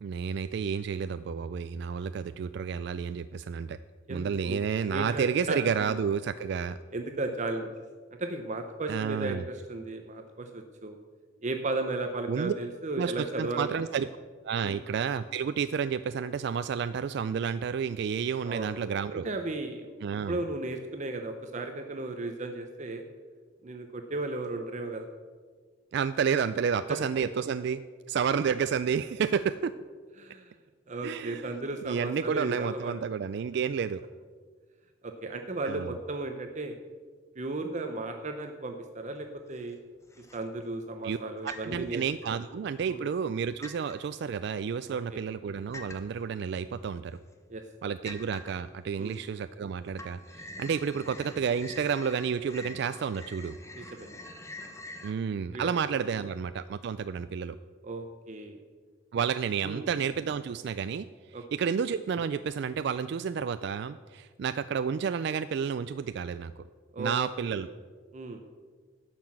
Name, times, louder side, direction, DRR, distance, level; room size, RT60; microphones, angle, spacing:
voice 1, 0.0-3.8 4.1-6.8 8.9-9.5 12.3-12.5 13.0-14.1 14.4-19.3 20.0-20.4 25.9-27.8 28.1-29.7 31.0-31.5 31.9-34.0 35.6-35.9 41.0-41.2 41.4-47.2 47.8-53.6 55.0-57.6 59.1-66.6 67.0-67.7, right 6 dB, 60° right, 12 dB, 0.3 m, -31 dB
voice 2, 4.1-4.6 4.9-6.0 6.9-7.7 8.2-11.0 11.4-13.7 14.6-14.8 18.4-18.8 19.1-19.9 20.3-23.0 23.6-25.0 26.9-27.0 30.2-30.5 30.9-33.0 35.0-36.7 37.4-39.8 40.3-42.0 42.3-42.4 42.9-43.0 44.9-45.2 47.5-47.6 49.0-49.2 53.7-54.1 55.5-55.7 57.8-58.6 59.6-59.9 61.3-61.4 66.9-67.6 68.1-68.4, right 2 dB, 40° right, 5 dB, 0.7 m, -35 dB
sound 1, 39.3-39.7 40.1-40.7 41.5-42.0 42.6-43.3 43.6-44.1 45.7-46.3 46.9-47.0 47.4-47.5 48.1-48.7 49.1-49.7 49.9-55.1, left 1 dB, 15° left, 0.9 m, -45 dB
11.5 x 5.9 x 7.5 m, 1.5 s
head